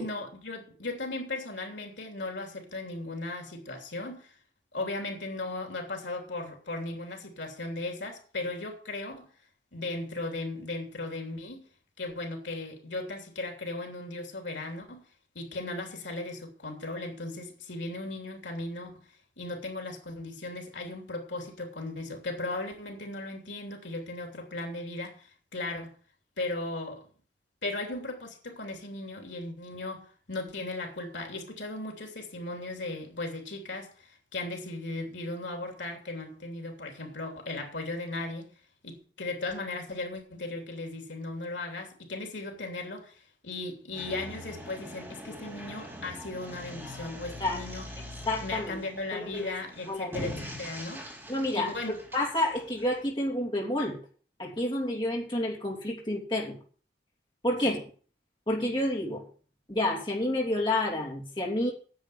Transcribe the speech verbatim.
No, yo, yo también personalmente no lo acepto en ninguna situación. Obviamente no, no he pasado por, por ninguna situación de esas, pero yo creo dentro de, dentro de mí que bueno, que yo tan siquiera creo en un Dios soberano y que nada se sale de su control. Entonces, si viene un niño en camino y no tengo las condiciones, hay un propósito con eso, que probablemente no lo entiendo, que yo tenía otro plan de vida, claro, pero, pero hay un propósito con ese niño y el niño no tiene la culpa. Y he escuchado muchos testimonios de, pues, de chicas que han decidido no abortar, que no han tenido, por ejemplo, el apoyo de nadie y que de todas maneras hay algo interior que les dice no, no lo hagas y que han decidido tenerlo y, y años después dicen es que este niño ha sido una bendición o este Exacto, niño me ha exactamente. cambiado la Porque vida, es como la etcétera, vida. etcétera, ¿no? No, Y mira, lo bueno, que pasa es que yo aquí tengo un bemol. Aquí es donde yo entro en el conflicto interno. ¿Por qué? Porque yo digo, ya, si a mí me violaran, si a mí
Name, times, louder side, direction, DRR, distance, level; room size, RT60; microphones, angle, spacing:
voice 1, 0.0-4.3 4.7-9.3 9.7-11.6 12.0-15.0 15.3-19.1 19.4-25.9 26.4-27.1 27.6-38.5 38.8-47.9 48.4-51.0 51.5-52.0 57.6-57.8, left 2 dB, 80° left, 4 dB, 3.0 m, -37 dB
sound 1, 43.9-53.1, left 1 dB, 15° right, 3.8 m, -43 dB
voice 2, 48.2-48.8 49.1-49.5 49.9-50.3 51.3-54.0 54.4-56.6 57.4-57.8 58.5-59.2 59.7-61.7, left 1 dB, 25° left, -2 dB, 3.1 m, -29 dB
10.0 x 8.0 x 7.9 m, 0.43 s
head